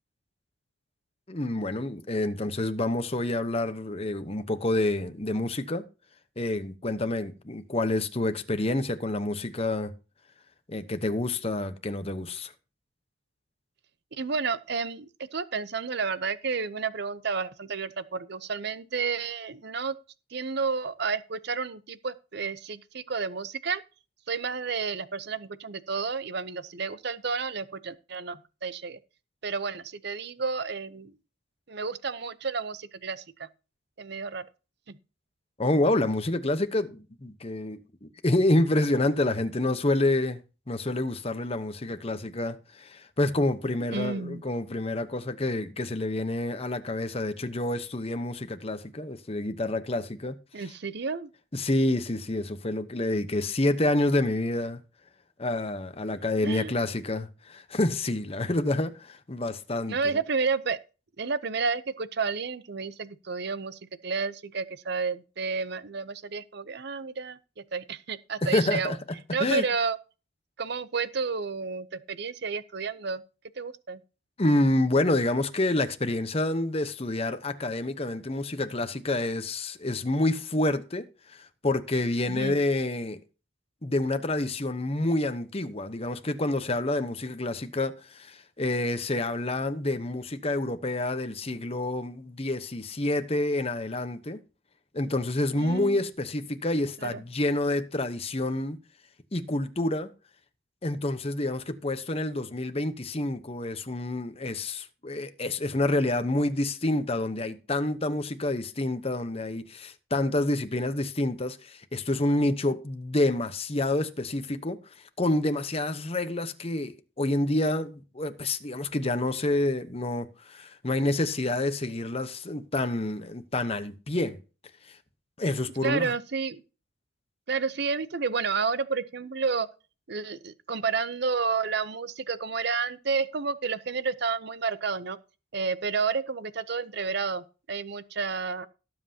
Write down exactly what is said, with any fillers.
Mm, Bueno, eh, entonces vamos hoy a hablar eh, un poco de, de música. Eh, cuéntame cuál es tu experiencia con la música, eh, que te gusta, que no te gusta. Y bueno, em, estuve pensando, la verdad que una pregunta bastante abierta, porque usualmente no tiendo a escuchar un tipo específico de música. Soy más de las personas que escuchan de todo y van viendo si les gusta el tono, lo escuchan, pero no, hasta ahí llegué. Pero bueno, si te digo, em, me gusta mucho la música clásica, es medio raro. Oh, wow, la música clásica, que impresionante. La gente no suele, no suele gustarle la música clásica, pues como primera, Mm, como primera cosa que, que se le viene a la cabeza. De hecho, yo estudié música clásica, estudié guitarra clásica. ¿En serio? Sí, sí, sí, eso fue lo que le dediqué siete años de mi vida a, a la academia clásica. Sí, la verdad, No, es la bastante. primera, pe- es la primera vez que escucho a alguien que me dice que estudió música clásica, que sabe del tema. La mayoría es como que, ah, mira, y hasta ahí, hasta ahí llegamos. No, pero ¿cómo fue tu, tu experiencia ahí estudiando? ¿Qué te gusta? Mm, Bueno, digamos que la experiencia de estudiar académicamente música clásica es, es muy fuerte porque viene Ujú, de, de una tradición muy antigua. Digamos que cuando se habla de música clásica, eh, se habla de música europea del siglo diecisiete en adelante. Entonces es muy mm, específica y está claro. lleno de tradición y cultura. Entonces, digamos que puesto en el dos mil veinticinco es un, es, eh, es, es una realidad muy distinta, donde hay tanta música distinta, donde hay tantas disciplinas distintas. Esto es un nicho demasiado específico, con demasiadas reglas que hoy en día, eh, pues digamos que ya no se, no, no hay necesidad de seguirlas tan, tan al pie. Eso es por un Claro, lado. sí. Claro, sí, he visto que, bueno, ahora, por ejemplo, l- comparando la música como era antes, es como que los géneros estaban muy marcados, ¿no? Eh, pero ahora es como que está todo entreverado. Hay mucha,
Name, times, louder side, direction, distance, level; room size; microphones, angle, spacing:
voice 1, 1.3-5.8 6.4-9.9 10.7-12.5 35.6-40.4 40.7-50.7 51.5-54.8 55.4-60.0 68.5-69.0 69.4-69.7 74.4-83.2 83.8-94.4 94.9-98.8 99.3-100.1 100.8-114.8 115.2-124.4 125.4-126.1, left 2 dB, 30° left, 1.0 m, -28 dB
voice 2, 14.1-19.9 20.3-23.8 24.3-29.0 29.4-31.1 31.7-33.5 34.0-34.4 34.9-35.0 43.9-44.4 50.5-51.3 56.4-56.7 59.9-60.8 61.2-67.4 67.7-69.0 69.3-70.0 70.6-73.2 73.6-74.0 82.2-82.6 95.5-96.0 97.0-97.2 125.8-126.6 127.5-129.7 130.1-135.2 135.5-138.7, right 5 dB, 55° right, 0.7 m, -31 dB
18.0 x 7.8 x 2.9 m
head